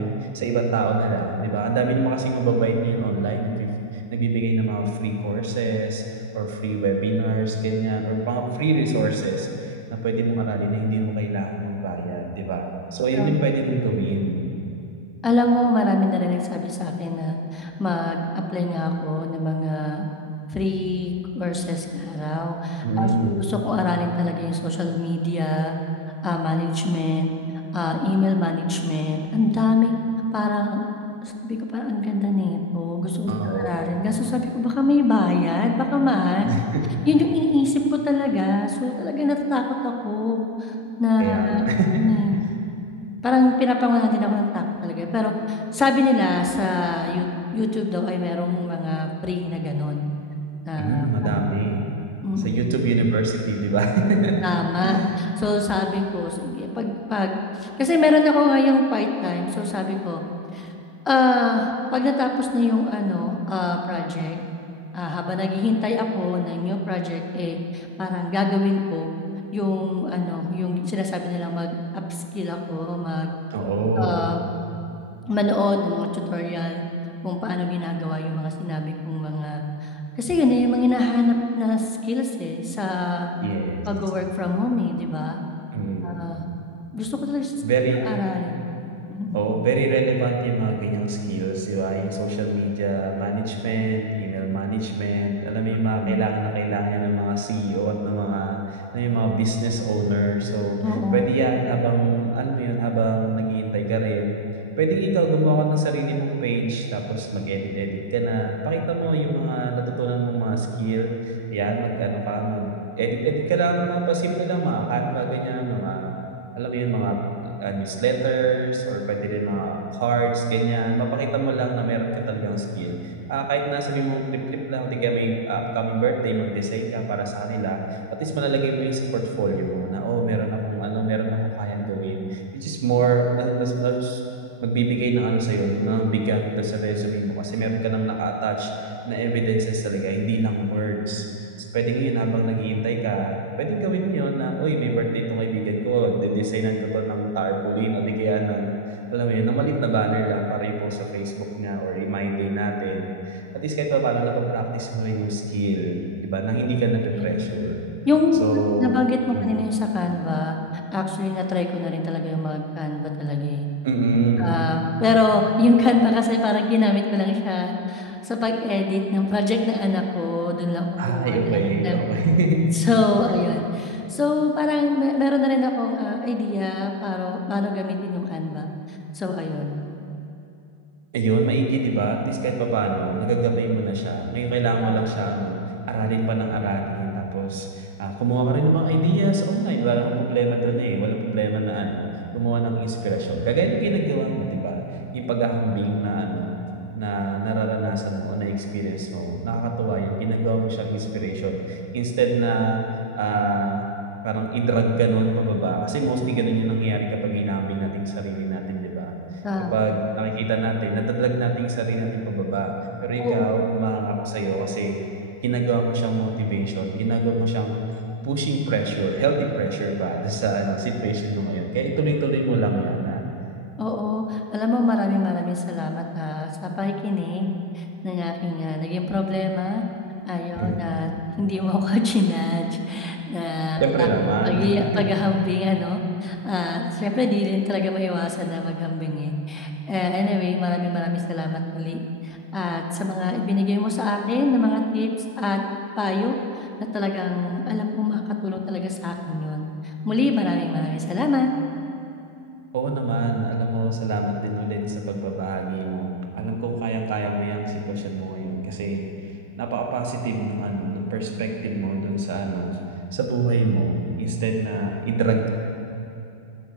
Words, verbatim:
sa ibang tao na lang, 'di ba? Ang dami naman kasing mababait ngayon online, nagfi nagbibigay ng mga free courses or free webinars, ganyan, or mga free resources na pwede mong aralin na hindi mo kailangan magbayad, 'di ba? So, ayun din pwede mong gawin. Alam mo, marami na rin nagsabi sa akin na mag-apply nga ako ng mga free courses nga raw. Actually, Mm. gusto kong aralin talaga yung social media, ah, management, ah, email management. Ang dami, parang sabi ko parang ang ganda nito, gusto ko siyang Oo. aralin. Kaso sabi ko baka may bayad, baka mahal. Yun yung iniisip ko talaga. So talaga natatakot ako na Kaya nga. ano eh, parang pinapangunahan din ako ng takot talaga. Pero sabi nila sa You YouTube daw ay merong mga free na gano'n, na Hmm, madami. Sa mm, YouTube University, 'di ba? tama. So sabi ko, sige 'pag 'pag kasi meron ako ngayong part-time, so sabi ko, ah, 'pag natapos na yung ano, ah, project, ah, habang naghihintay ako ng new project, eh, parang gagawin ko yung ano, yung sinasabi nilang mag-upskill ako, mag ah, Oo. manood ng mga tutorial kung paano ginagawa yung mga sinabi kong mga kasi yun eh, yung mga hinahanap na skills eh, sa Yes. pagwo-work from home eh, 'di ba? Ah, Mm. gusto ko talaga siyang Very aralin. Mm. Oo, very relevant yung mga ganyang skills, 'di ba? Yung social media management, email management, alam mo yung mga kailangan na kailangan ng mga C E O at ng mga ano yung mga business owner. So, pwede Oo. yan habang alam mo yun, habang naghihintay ka rin, puwedeng ikaw gumawa ka ng sarili mong page tapos mag-edit-edit ka na. Pakita mo yung mga natutunan mong mga skill, 'yan, mag-ano ka, mag-edit-edit ka lang ng mga pasimple lang, mga Canva, ganyan, mga alam mo yun, mga ah, newsletters or puwede rin mga cards, ganyan. Mapakita mo lang na meron ka talagang skill. Ah, kahit na sabihin mong trip-trip lang, di kaya may ah, upcoming birthday, mag-design ka para sa kanila, at least malalagay mo yun sa portfolio mo na, "Oh, meron akong ano, meron akong kayang gawin." Which is more ah, mas mas magbibigay ng ano sa'yo, ng bigat dun sa resume mo kasi meron ka ng naka-attach na evidences talaga, hindi lang words. So, puwedeng yun habang naghihintay ka, puwedeng gawin yun na, "Uy, may birthday 'tong kaibigan ko, de-designan ko 'to ng tarpaulin o di kaya ng" alam mo yun, ng maliit na banner lang para i-post sa Facebook niya or i-my day natin. At least kahit papaano napa-practice mo rin yung skill, 'di ba, nang hindi ka nape-pressure. Yung So nabanggit mo kanina yung mm. sa Canva, actually na-try ko na rin talaga yung mag-Canva talaga eh. Ah, Mm. pero yung Canva kasi parang ginamit ko lang siya sa pag-edit ng project ng anak ko, dun lang ako Ay, gumawa ng okey, ng okey. so ayun. So parang me meron na rin akong, ah, idea paro paano gamitin yung Canva. So ayun. Ayun, maigi, 'di ba? At least kahit papaano nagagabay mo na siya. Ngayon kailangan mo lang siyang aralin pa ng aralin tapos, ah, kumuha ka rin ng mga ideas online, wala namang problema dun, eh, walang problema na ano, gumawa ng inspirasyon. Kagaya ng ginagawa mo, 'di ba? Yung paghahambing na ano, na nararanasan mo, na-experience mo, nakakatuwa yun, ginagawa mo siyang inspiration instead na, ah, parang i-drag ka nun pababa. Kasi mostly ganun yung nangyayari kapag hinahambing natin yung sarili natin, 'di ba? Tama. Kapag nakikita natin, nada-drag natin yung sarili natin pababa. Pero ikaw, Oo. umaangat sa'yo kasi ginagawa mo siyang motivation, ginagawa mo siyang pushing pressure, healthy pressure ba, do'n sa ano, situation mo ngayon. Kaya ituloy-tuloy mo lang 'yan, ah. Oo. Alam mo maraming maraming salamat, ah, sa pakikinig ng aking, ah, naging problema. Ayun, Mm. at hindi mo ako jinudge na Siyempre parang naman. pag-i paghahambing ano, at siyempre 'di rin talaga maiwasan na maghambing, eh. Eh, anyway, maraming maraming salamat muli at sa mga ibinigay mo sa akin na mga tips at payo na talagang alam kong makakatulong talaga sa akin 'yun. Muli, maraming maraming salamat. Oo naman. Alam mo, salamat din ulit sa pagbabahagi mo. Alam kong kayang-kaya mo 'yang sitwasyon mo ngayon kasi napaka-positive ng ano, ng perspective mo dun sa ano, sa buhay mo instead na i-drag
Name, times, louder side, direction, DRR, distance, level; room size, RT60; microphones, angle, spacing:
voice 1, 0.0-6.0 6.3-14.5 22.8-23.4 33.3-33.7 36.5-37.0 41.2-42.0 42.3-42.4 50.8-51.9 52.4-54.4 54.8-55.3 73.5-74.2 83.4-83.9 85.7-86.2 87.6-88.0 89.3-104.4 104.8-116.1 116.6-117.2 117.4-134.2 134.6-138.7 139.1-141.3 141.6-157.8 158.4-158.9 159.3-159.5 163.8-164.5 171.0-172.6 173.3-173.4 181.1-185.6 185.9-192.1 192.3-194.8 195.1-196.6 196.9-202.8 203.1-203.9 204.2-209.1 209.7-212.7 213.0-215.0 215.4-217.7 218.2-223.2 230.6-230.8 233.8-235.1 252.7-259.1 259.6-262.8 263.1-265.5, right 3 dB, 55° right, 4 dB, 1.5 m, -24 dB
voice 2, 15.2-20.0 20.5-25.8 26.2-27.3 27.7-29.9 30.3-30.8 31.2-36.5 37.1-41.6 42.0-42.4 43.2-47.3 47.5-50.0 50.6-51.6 52.2-52.8 54.4-55.0 55.4-60.2 60.5-60.7 61.1-64.4 64.9-69.1 69.5-72.0 72.3-73.4 74.0-74.4 75.3-76.8 77.2-79.9 80.2-83.3 83.9-85.4 86.0-86.4 86.9-87.5 88.1-88.6 89.1-89.4 96.0-96.2 100.8-101.3 157.2-157.5 158.1-160.6 160.9-163.7 164.4-172.0 172.7-178.7 179.1-179.8 184.8-185.1 209.4-209.8 213.2-213.5 223.8-229.8 230.3-231.1 231.4-245.6 246.0-251.5, left 2 dB, 15° left, 3 dB, 1.8 m, -23 dB
14.0 x 12.5 x 6.7 m, 2.7 s
figure-of-eight pair, 90°, 0 cm